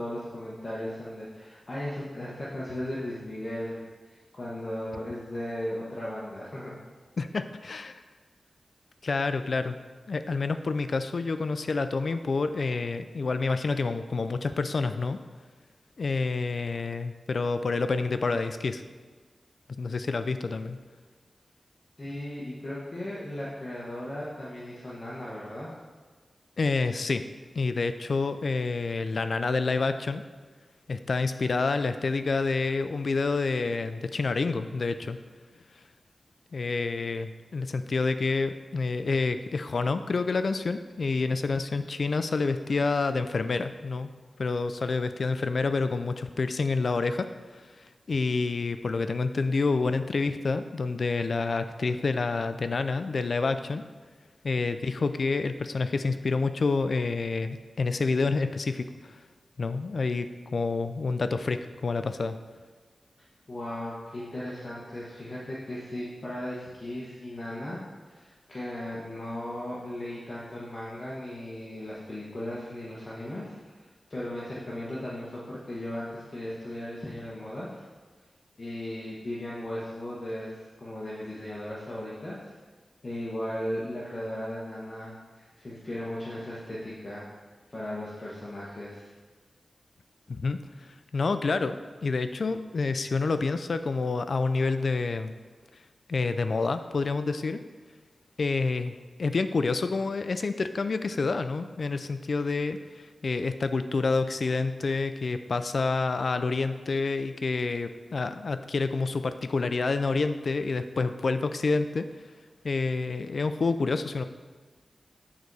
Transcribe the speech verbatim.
todos los comentarios son de, ay, esta canción es de Luis Miguel, cuando es de otra banda. Claro, claro. Eh, al menos por mi caso, yo conocí a la Tommy por, eh, igual me imagino que como, como muchas personas, ¿no? Eh, pero por el opening de Paradise Kiss. No sé si lo has visto también. Sí, y creo que la creadora también hizo Nana, ¿verdad? Eh, sí, y de hecho eh, la nana del live action está inspirada en la estética de un video de, de Chino Ringo, de hecho. Eh, en el sentido de que eh, eh, es Hono, creo que la canción, y en esa canción China sale vestida de enfermera, ¿no? Pero sale vestida de enfermera pero con muchos piercing en la oreja. Y por lo que tengo entendido hubo una entrevista donde la actriz de la de Nana del live action eh, dijo que el personaje se inspiró mucho eh, en ese video en específico, ¿no? Hay como un dato freak como la pasada. Wow, qué interesante. Fíjate que sí, Paradise Kiss y Nana, que no leí tanto el manga, ni las películas, ni los animes, pero mi acercamiento también fue porque yo antes quería estudiar diseño de modas y Vivian Westwood es como de mis diseñadoras favoritas. E igual la creadora de Nana se inspira mucho en esa estética para los personajes. Ujú. No, claro. Y de hecho, eh, si uno lo piensa como a un nivel de, eh, de moda, podríamos decir, eh, es bien curioso como ese intercambio que se da, ¿no? En el sentido de eh, esta cultura de Occidente que pasa al Oriente y que a- adquiere como su particularidad en Oriente y después vuelve a Occidente. Eh, es un juego curioso, si uno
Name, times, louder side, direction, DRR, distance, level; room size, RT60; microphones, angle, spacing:
voice 1, 0.0-6.7 22.0-25.7 63.5-77.9 78.6-82.5 83.0-87.3 87.7-89.1, left 1 dB, 35° left, -7 dB, 1.2 m, -37 dB
voice 2, 7.2-7.9 9.0-9.8 10.1-15.2 16.0-18.8 19.8-20.8 26.6-27.2 27.6-30.2 30.9-35.2 36.5-44.1 44.4-47.3 47.5-53.8 54.4-59.2 59.6-62.4 90.3-91.7 92.0-95.3 96.1-97.6 98.4-112.0 112.6-114.2, left 4 dB, 65° left, 10 dB, 0.4 m, -28 dB
8.6 x 4.0 x 4.8 m, 1.4 s
wide cardioid pair, 95°, 0 cm